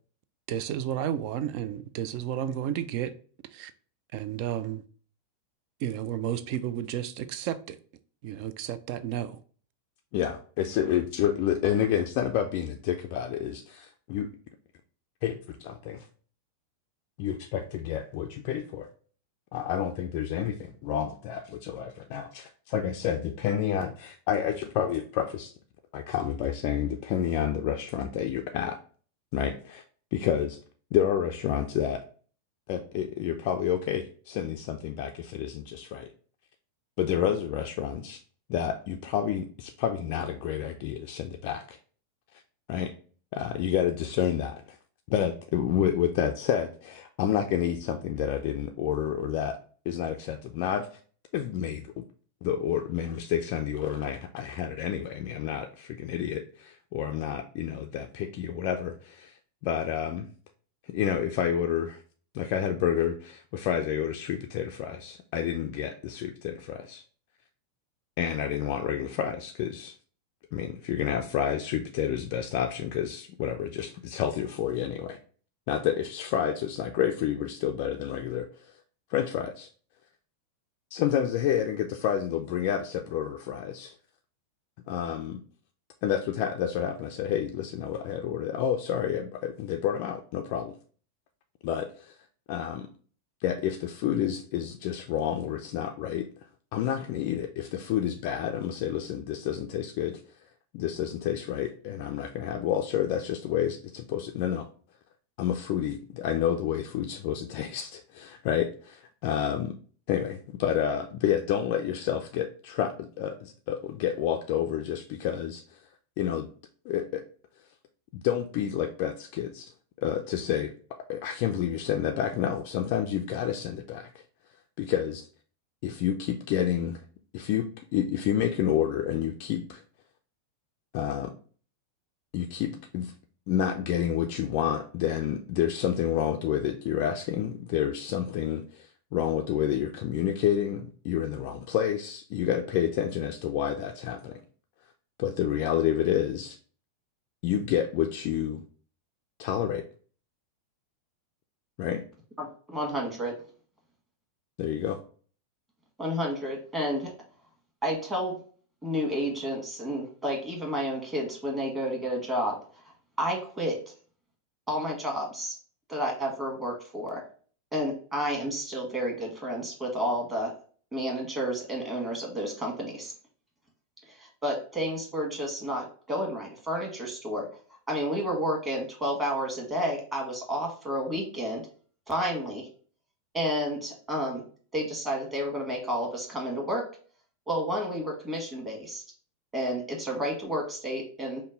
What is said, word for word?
this is what I want and this is what I'm going to get. And, um, you know, where most people would just accept it, you know, accept that no. Yeah. It's, it's, and again, it's not about being a dick about it. Is you paid for something, you expect to get what you paid for. I don't think there's anything wrong with that whatsoever. Now, like I said, depending on, I, I should probably preface my comment by saying, depending on the restaurant that you're at, right? Because there are restaurants that, that it, you're probably okay sending something back if it isn't just right. But there are other restaurants that you probably, it's probably not a great idea to send it back, right? Uh, you got to discern that. But with, with that said, I'm not going to eat something that I didn't order or that is not acceptable. Now, I've, I've made the order, made mistakes on the order, and I, I had it anyway. I mean, I'm not a freaking idiot, or I'm not, you know, that picky or whatever. But, um, you know, if I order, like I had a burger with fries, I ordered sweet potato fries. I didn't get the sweet potato fries. And I didn't want regular fries because, I mean, if you're going to have fries, sweet potato is the best option because whatever, it just it's healthier for you anyway. Not that if it's fried, so it's not great for you, but it's still better than regular French fries. Sometimes they say, hey, I didn't get the fries, and they'll bring out a separate order of fries. Um, and that's what ha- that's what happened. I said, hey, listen, I, I had ordered that. Oh, sorry, I, I, they brought them out. No problem. But um, yeah, if the food is is just wrong or it's not right, I'm not going to eat it. If the food is bad, I'm going to say, listen, this doesn't taste good. This doesn't taste right, and I'm not going to have, well, sure, that's just the way it's, it's supposed to. No, no. I'm a foodie. I know the way food's supposed to taste, right? Um, anyway, but uh, but yeah, don't let yourself get tra- uh, get walked over just because, you know. Don't be like Beth's kids uh, to say, I can't believe you're sending that back. No, sometimes you've got to send it back because if you keep getting, if you if you make an order and you keep, uh, you keep. not getting what you want, then there's something wrong with the way that you're asking. There's something wrong with the way that you're communicating. You're in the wrong place. You got to pay attention as to why that's happening. But the reality of it is, you get what you tolerate. Right? one hundred. There you go. one hundred. And I tell new agents and like even my own kids when they go to get a job, I quit all my jobs that I ever worked for, and I am still very good friends with all the managers and owners of those companies. But things were just not going right. Furniture store. I mean, we were working twelve hours a day. I was off for a weekend, finally, and um, they decided they were going to make all of us come into work. Well, one, we were commission-based, and it's a right-to-work state, and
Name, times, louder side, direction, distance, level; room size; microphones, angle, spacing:
voice 1, 0.5-3.1 3.5-3.7 4.1-4.8 5.8-7.8 8.2-9.4, right 10 dB, 45° right, 0.3 m, -32 dB
voice 2, 10.1-14.3 15.2-16.1 17.2-18.9 19.5-25.5 25.9-28.8 29.3-29.8 30.1-30.6 30.9-32.0 32.7-36.1 37.0-38.2 38.5-41.8 42.7-42.9 43.3-44.8 45.1-49.6 49.9-50.9 51.3-52.0 52.4-59.4 59.6-60.3 60.9-62.0 62.3-67.0 68.2-69.9 70.5-75.2 75.7-78.7 79.1-79.7 80.9-83.9 84.9-85.4 86.0-90.7 91.6-92.1 92.5-92.9 93.4-96.3 96.7-100.2 100.7-104.7 105.4-109.7 110.1-115.8 116.2-116.5 116.8-117.2 118.1-119.7 120.0-120.7 121.1-124.1 124.8-125.2 125.8-127.0 127.3-129.8 130.9-131.3 132.3-133.1 133.5-144.4 145.2-146.6 147.4-148.6 149.4-149.8 151.8-152.0 154.6-155.0, left 10 dB, 45° left, 0.3 m, -29 dB
voice 3, 152.4-153.3 156.0-157.1 157.8-158.4 158.8-162.6 163.2-163.8 164.7-165.5 165.9-167.2 167.7-170.5 170.9-173.1 174.2-177.4 177.9-181.6 182.1-182.6 183.3-184.4 184.7-186.8 187.5-189.0 189.5-191.4, equal, 15° right, 1.3 m, -31 dB
5.2 x 2.1 x 3.8 m
figure-of-eight pair, 90°, 0 cm